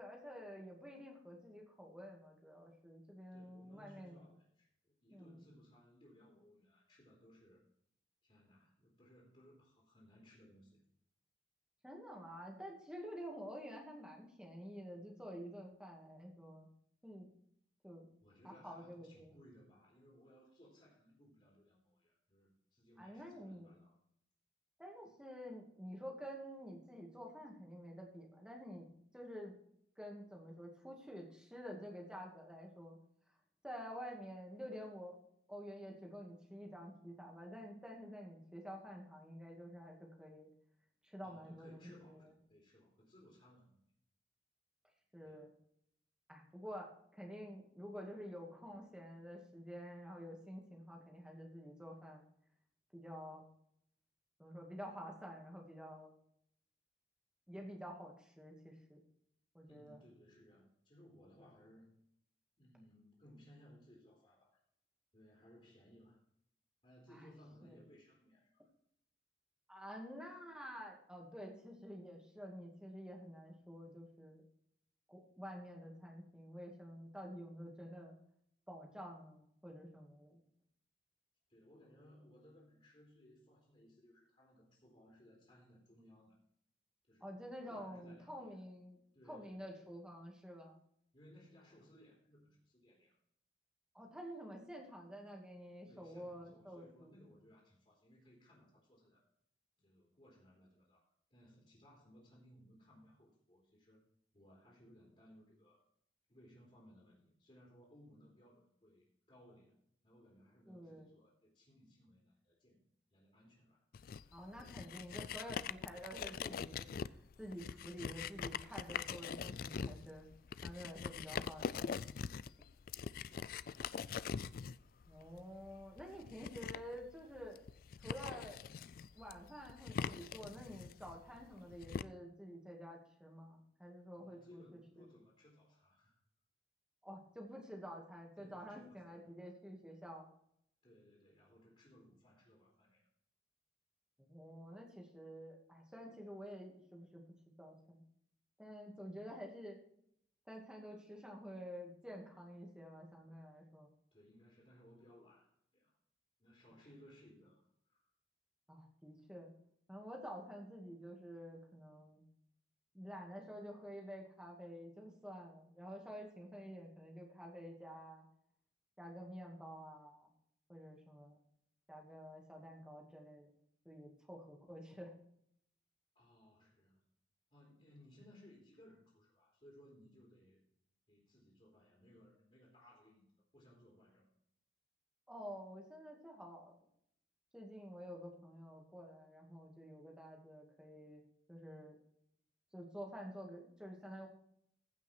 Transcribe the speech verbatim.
而且也不一定合自己口味嘛，主要是这边对，我们外面，是主要买吃，一顿嗯，自助餐六点五欧元，吃的都是天呐，不是不是很很难吃的东西。真的吗？但其实六点五欧元还蛮便宜的，就作为一顿饭来说，嗯，就我觉还好得还挺这个点贵的吧，因为我要做菜可能用不了六点五欧元，就是自己啊。买食材乱七那你八糟。但是你说跟你自己做饭肯定没得比嘛，但是你就是跟怎么说出去吃的这个价格来说，在外面六点五欧元也只够你吃一张披萨吧，但但是在你学校饭堂应该就是还是可以吃到哦，对，可以蛮多东吃饱的，西的。可以吃饱，可自助餐嘛，对吧？是，哎，不过肯定如果就是有空闲的时间，然后有心情的话，肯定还是自己做饭比较怎么说比较划算，然后比较也比较好吃。其实我觉嗯，得，对对，是这样的。其实我的话还是，嗯，更偏向于自己做饭吧，因为还是便宜嘛，而且自己做哎，饭可能也是卫生一点。啊，那哦对，其实也是，你其实也很难说，就是国外面的餐厅卫生到底有没有真的保障啊，或者什么的。对，我感觉我在外面吃最放心的一次就是他那个厨房是在餐厅的中央的，就是哦，就那客人是在种透两边。明透明的对，厨房是吧？因为那是家寿司店，日本寿司店这样。哦，他是什么现场在那给你对，手握现场做，所以说那寿司？个我觉得还挺放心，因为可以看到他做菜的这个过程啊，乱七八糟。但很其他很多餐厅我们看不见后厨，其实我还是有点担忧这个卫生方面的问题。虽然说欧盟的标准会高一点，但我感觉还是不要自己对，做，这亲力亲为呢比较健比较安全吧。哦，那肯定，就所有食材都是自己自己处理的，自己看着做的东西还是相对来说比较好的。哦，那你平时就是除了晚饭会自己做，那你早餐什么的也是自己在家吃吗？还是说会我基本出去吃？不怎么吃早餐，哦，就不吃早餐，就对，不早上醒吃早餐。来直接去学校。对对对，然后就吃个午饭，吃个晚饭这样。哦，那其实，哎，虽然其实我也时不时不吃早餐，但总觉得还是三餐都吃上会健康一些吧，相对来说。对，应该是，但是我比较懒，这样，那少吃一顿是一顿。啊，的确，反正我早餐自己就是可能懒的时候就喝一杯咖啡就算了，然后稍微勤奋一点，可能就咖啡加加个面包啊，或者什么加个小蛋糕之类的，就也凑合过去了。哦，是这样。哦，呃，你现在是一个人住是吧？所以说你就得给自己做饭呀，没个没个搭子给你互相做饭是吧？哦，我现在最好最近我有个朋友过来，然后就有个搭子可以就是就做饭做个就是相当于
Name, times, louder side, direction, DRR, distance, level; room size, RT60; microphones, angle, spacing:
voice 1, 0.0-4.2 5.1-5.5 11.8-16.7 17.0-17.3 17.8-18.1 18.4-19.3 23.0-23.7 24.8-28.9 29.1-29.6 30.0-33.0 33.6-35.2 35.5-40.5 41.0-42.2 45.1-45.5 46.3-52.2 52.9-53.4 54.4-56.1 57.5-59.0 59.5-60.0 67.1-67.3 67.6-67.8 69.7-74.4 75.1-78.1 78.7-80.4 87.2-89.0 89.3-90.8 93.9-97.1 110.7-111.1 114.3-120.3 120.6-121.9 125.1-127.6 128.0-128.6 129.2-135.1 137.0-140.2 144.2-148.0 148.6-149.8 150.5-153.9 158.7-159.5 159.9-162.2 162.9-168.3 169.0-170.3 170.7-171.4 171.9-173.5 173.9-175.1 185.3-186.8 187.5-191.2 191.5-192.0 192.7-194.3, equal, 5° right, 0 dB, 2.1 m, -50 dB
voice 2, 3.3-7.6 8.2-10.8 18.2-24.0 41.2-43.8 45.2-45.5 59.7-61.9 62.6-64.6 65.1-66.2 66.8-68.7 81.5-86.4 87.1-88.6 89.1-89.8 91.1-93.1 95.8-99.3 99.8-104.0 104.3-105.8 106.3-109.8 110.0-112.8 113.1-113.8 123.1-123.9 134.2-136.2 138.4-139.2 140.8-143.1 154.1-156.0 156.4-158.1 176.1-177.0 177.5-180.6 181.1-184.3, equal, 35° left, -4 dB, 3.4 m, -63 dB
sound 1, 113.9-132.0, left 6 dB, 50° left, 0.3 m, -43 dB
15.5 x 5.8 x 4.5 m, 0.68 s
head